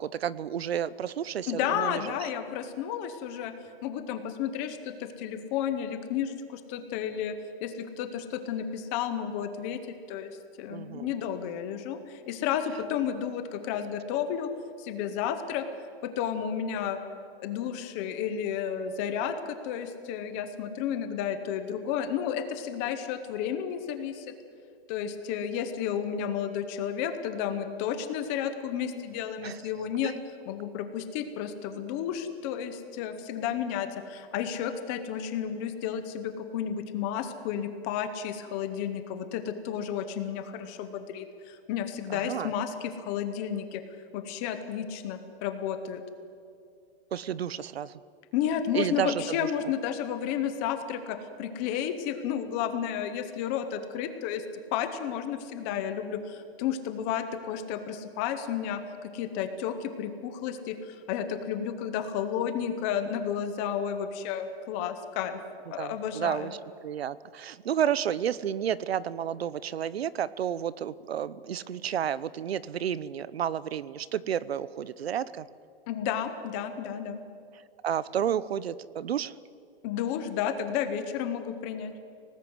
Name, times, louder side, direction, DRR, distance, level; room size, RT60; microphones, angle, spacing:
voice 1, 0.0-2.2 10.7-11.1 29.4-29.6 30.0-30.1 42.1-42.5 47.1-48.0 48.7-49.5 65.8-75.5 77.5-79.4, right 9 dB, 75° right, 19 dB, 1.0 m, -31 dB
voice 2, 1.5-3.5 3.8-7.3 7.6-14.5 14.8-15.6 16.0-17.0 17.4-24.3 24.9-30.1 30.5-43.8 44.1-46.0 48.3-54.4 54.7-65.4 65.7-66.5 75.9-77.2 79.8-81.9, left 8 dB, 15° left, 9 dB, 0.7 m, -32 dB
25.0 x 19.0 x 9.5 m, 2.3 s
hypercardioid pair, 180°, 31 cm